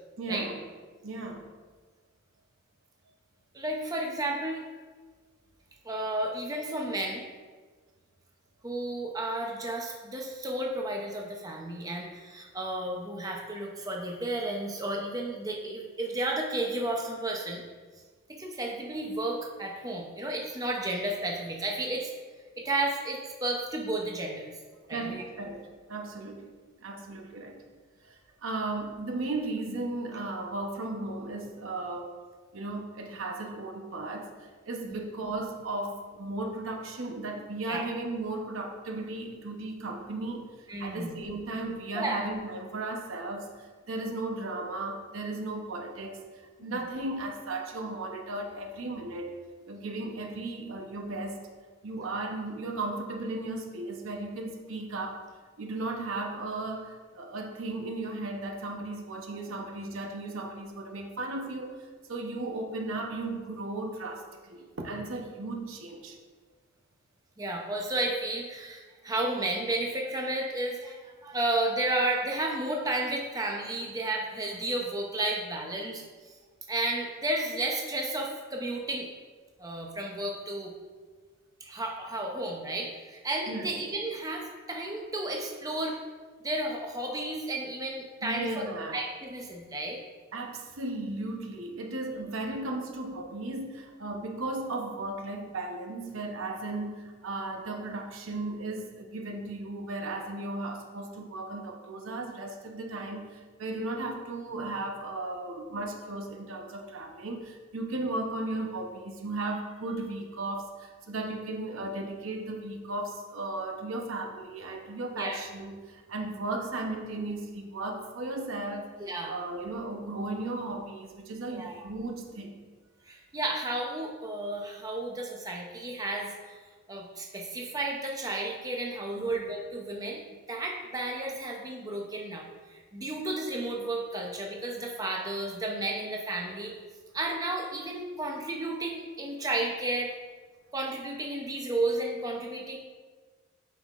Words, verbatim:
Yeah. Yeah. Like, for example, uh, even for men who are just the sole providers of the family, and uh, who have to look for their parents, or even they, if, if they are the caregiver of some person, they can flexibly work at home. You know, it's not gender specific. I feel it's it has its perks to both the genders, right? Correct, correct. Absolutely. Absolutely right. Um, the main reason uh, work from home is, uh, you know, it has its own parts, is because of more production, that we are giving more productivity to the company. At the Mm-hmm. same time, we are Yeah. having time for ourselves. There is no drama, there is no politics, nothing as such. You're monitored every minute. You're giving every uh, your best. You are you're comfortable in your space where you can speak up. You do not have a a thing in your head that somebody's watching you, somebody's judging you, somebody's going to make fun of you. So you open up, you grow drastically, and it's a huge change. Yeah. Also, I feel how men benefit from it is, uh, there are they have more time with family. They have healthier work life balance, and there's less stress of commuting uh, from work to ho- ho- home, right? And they Yes, even have time to explore their hobbies, and even time for yeah. activities, right? Absolutely. It is when it comes to hobbies, uh, because of work-life balance, whereas in uh, the production is given to you, whereas in you are supposed to work on the, those hours, rest of the time, where you do not have to have uh, much chaos in terms of traveling. You can work on your hobbies. You have good week offs so that you can uh, dedicate the week offs uh, to your family and to your Yeah. passion, and work simultaneously, work for yourself, Yeah. uh, you know, grow in your hobbies, which is a Yeah. huge thing. Yeah, how uh, how the society has uh, specified the child care and household work to women, that barriers have been broken now due to this remote work culture, because the fathers, the men in the family are now even contributing in childcare, contributing in these roles and contributing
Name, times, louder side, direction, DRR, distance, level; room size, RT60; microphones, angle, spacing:
voice 1, 0.2-0.6 1.0-1.5 24.9-26.5 26.8-27.6 28.0-32.2 32.5-49.4 49.7-51.4 51.8-55.2 55.6-66.2 83.5-83.7 88.2-89.0 90.3-118.9 119.3-122.6 129.2-129.3, right 2 dB, 80° right, 3 dB, 0.8 m, -36 dB
voice 2, 3.5-4.6 5.8-7.2 8.6-17.6 18.3-22.1 22.6-24.5 24.9-25.2 34.9-35.0 37.7-37.8 40.7-41.1 41.9-42.2 46.6-46.8 67.4-76.3 76.7-79.1 79.6-80.7 81.6-86.0 86.4-88.7 88.9-90.0 115.1-115.4 119.0-119.3 121.5-121.7 123.1-126.6 126.9-130.2 130.5-136.7 137.1-140.1 140.7-142.8, right 2 dB, 15° right, 0 dB, 0.6 m, -32 dB
8.3 x 5.5 x 2.5 m, 1.4 s
head